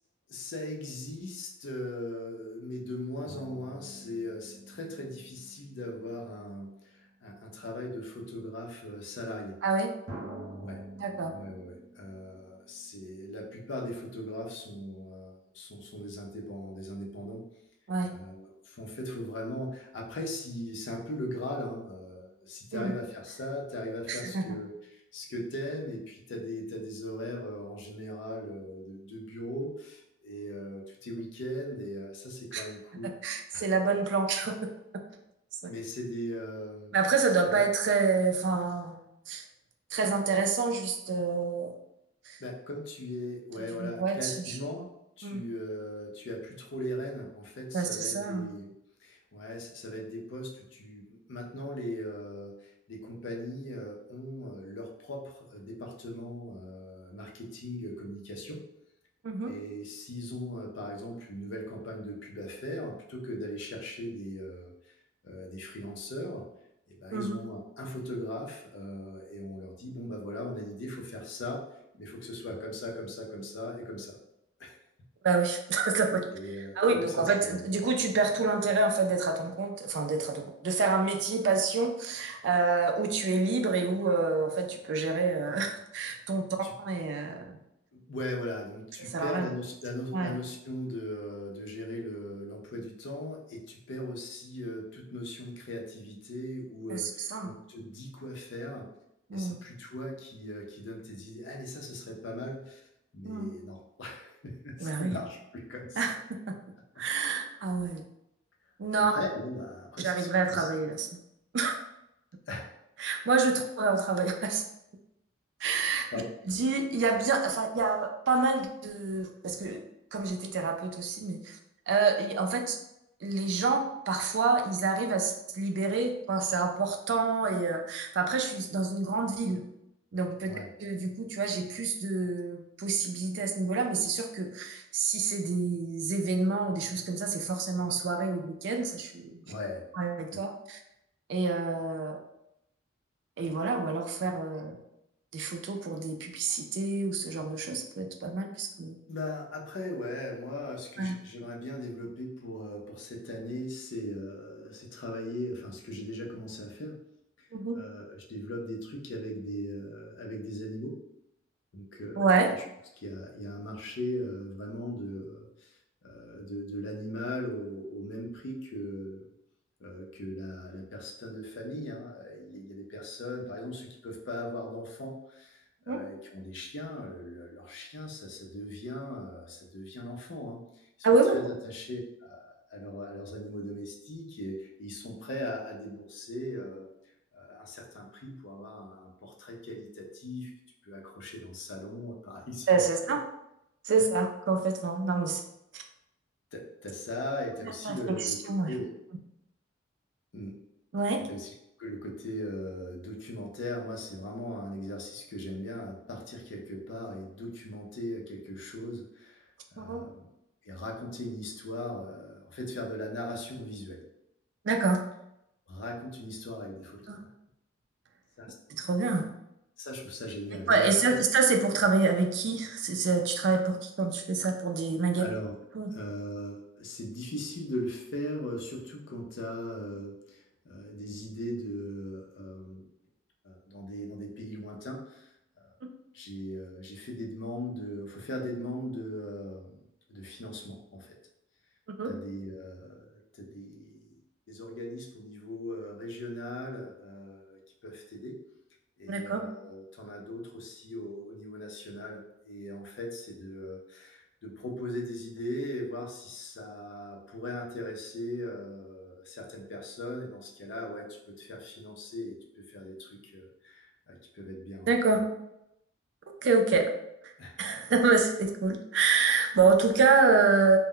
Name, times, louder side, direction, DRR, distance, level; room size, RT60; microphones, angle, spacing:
voice 1, 0.3-9.6 10.6-10.8 11.3-17.5 18.1-33.1 33.5-33.7 35.6-36.9 37.4-37.6 42.4-44.9 45.2-48.7 49.0-58.6 59.4-64.7 65.2-66.5 66.9-71.7 72.0-74.2 74.6-74.8 76.3-77.1 77.5-77.7 86.6-86.7 87.9-98.9 99.3-102.9 103.1-106.2 106.9-107.0 109.1-110.7 112.5-112.7 113.1-113.3 116.1-116.3 130.4-130.7 139.5-139.8 140.3-140.4 149.1-157.0 157.4-157.5 157.7-161.0 161.7-162.6 163.0-169.2 169.8-180.9 181.3-186.9 187.3-190.5 190.8-192.8 196.5-198.9 200.3-200.5 201.3-201.5 201.8-210.3 210.6-214.0 215.7-217.3 218.4-218.8 219.8-221.2 225.2-225.6 225.9-232.9 233.4-235.3 236.1-239.8 240.1-241.1 242.0-244.1 244.5-248.4 249.0-265.2 267.4-267.6, left 1 dB, 75° left, 0 dB, 0.5 m, -39 dB
sound 1, 3.3-7.2 8.1-8.2 10.1-13.4 13.7-13.8, right 1 dB, 50° right, 0.8 m, -48 dB
voice 2, 9.6-9.9 11.0-11.4 17.9-18.1 22.7-23.0 24.1-24.6 32.5-32.6 33.0-34.7 35.6-35.7 36.9-39.0 39.3-39.4 39.9-41.7 42.3-42.4 43.7-44.3 45.2-45.4 47.7-48.5 59.2-59.5 67.1-67.4 75.2-76.2 76.8-86.4 86.8-87.6 89.1-89.5 90.1-90.4 96.9-97.0 97.3-97.5 99.3-99.6 103.2-103.5 104.8-105.2 106.0-106.1 106.5-106.6 107.0-108.0 108.8-109.1 110.0-111.1 111.5-111.8 113.0-114.6 115.6-116.1 116.5-119.8 120.1-121.6 121.9-122.8 123.2-129.6 130.1-130.5 130.8-139.4 139.9-140.8 141.3-142.2 143.4-144.8 145.3-149.0 151.0-151.2 157.5-157.8 162.2-162.5 175.9-176.0 181.0-181.4 192.7-193.2 193.8-195.4 195.7-195.8 197.6-198.7 200.9-201.2 209.8-210.0 214.6-215.0 217.1-217.2 218.7-219.3 220.7-225.2 225.7-225.9 242.0-242.1 249.1-249.4 264.9-265.2 266.4-266.9 267.2-267.3 267.6-270.8, right 4 dB, 65° right, 5 dB, 0.4 m, -27 dB
2.1 x 2.1 x 3.6 m, 0.81 s
head